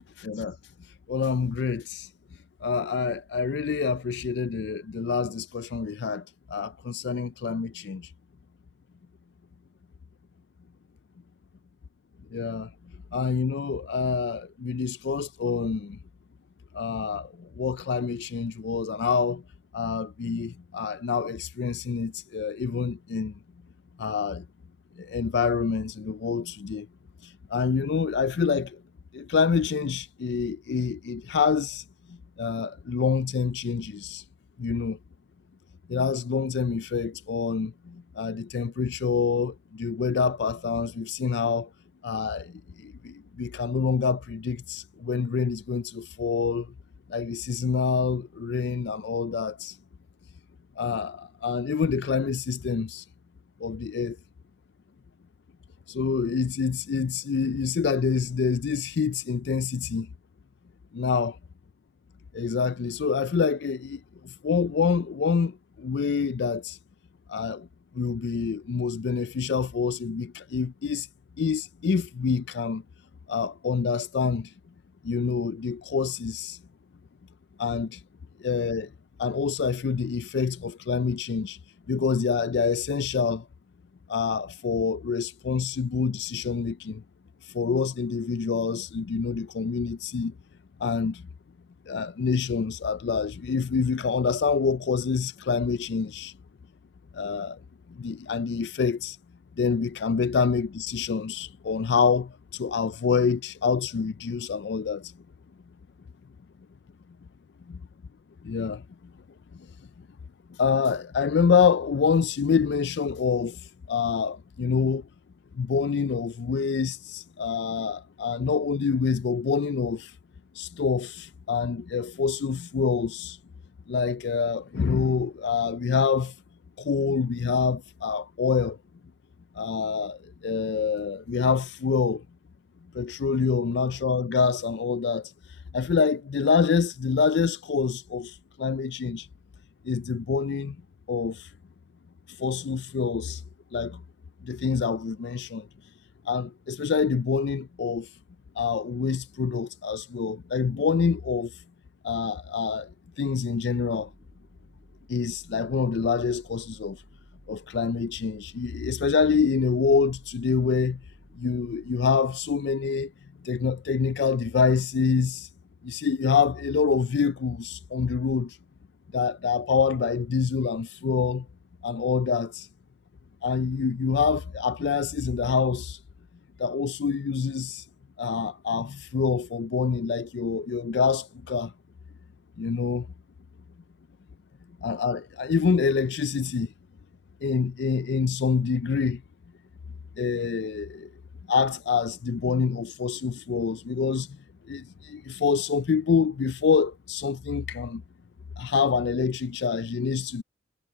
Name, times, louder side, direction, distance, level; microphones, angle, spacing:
voice 1, 0.2-0.6 1.1-2.1 2.6-8.1 12.3-12.7 13.1-16.0 16.7-19.4 19.7-23.3 24.0-24.4 25.0-26.9 27.2-28.8 29.1-31.8 32.4-34.2 34.6-35.0 35.9-41.7 42.0-42.5 42.8-46.7 47.1-49.8 50.8-53.0 53.6-54.2 55.9-60.1 60.9-61.3 62.3-64.0 64.4-66.8 67.3-67.7 68.0-71.1 71.4-72.8 73.3-74.5 75.0-76.6 77.6-78.0 78.4-78.9 79.2-81.6 81.9-83.4 84.1-87.0 87.5-90.3 90.8-91.2 91.9-96.3 97.1-97.6 98.0-99.2 99.6-105.1 108.4-108.8 110.6-113.6 113.9-115.0 115.6-120.1 120.6-123.4 123.9-126.3 126.8-128.8 129.6-130.2 130.4-132.2 132.9-135.3 135.7-139.3 139.9-140.8 141.1-141.5 142.4-143.4 143.7-144.0 144.4-145.7 146.3-148.1 148.6-151.5 152.0-152.9 153.2-154.1 155.1-157.0 157.5-161.0 161.4-163.1 163.4-165.5 165.8-168.6 169.1-171.5 171.8-172.7 173.4-176.0 176.6-177.8 178.2-181.7 182.6-183.1 184.8-186.7 187.4-189.2 190.2-191.1 191.5-194.3 194.7-198.0 198.6-200.4, left 5 dB, 70° left, 0.4 m, -26 dB
sound 1, 153.5-163.2, equal, 15° right, 7.3 m, -55 dB
head